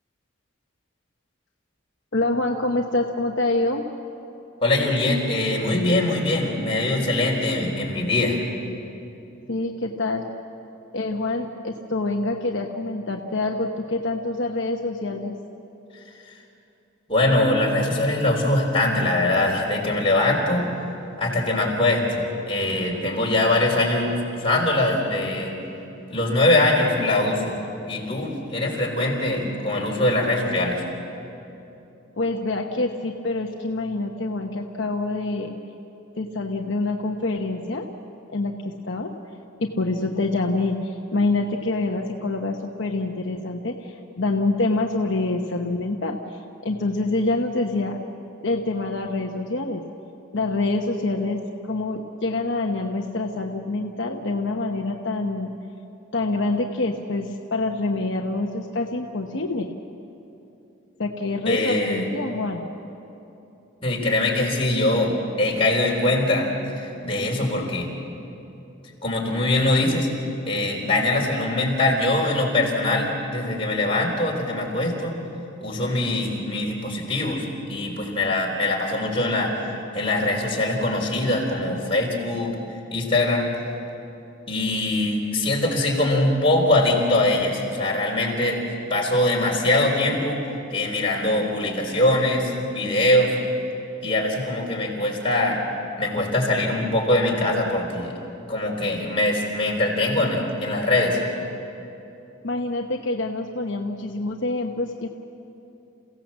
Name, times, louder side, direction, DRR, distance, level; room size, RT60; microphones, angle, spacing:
voice 1, 2.1-3.8 9.5-10.3 10.9-15.3 32.2-35.6 36.2-37.8 38.3-39.1 39.6-48.0 48.4-49.8 50.3-51.4 51.6-55.5 56.1-59.7 61.0-62.6 102.4-105.1, left 2 dB, 65° left, 1 dB, 1.0 m, -26 dB
voice 2, 4.6-8.4 17.1-20.6 21.2-25.5 26.1-27.6 27.9-30.8 61.4-62.1 63.8-66.5 66.8-67.9 69.0-70.1 70.5-75.2 75.6-79.5 79.9-82.5 82.9-83.5 84.5-88.6 88.9-90.4 90.7-93.4 94.0-95.6 96.0-98.1 98.5-101.2, left 1 dB, 25° left, -2 dB, 3.9 m, -22 dB
29.0 x 16.5 x 7.4 m, 2.9 s
head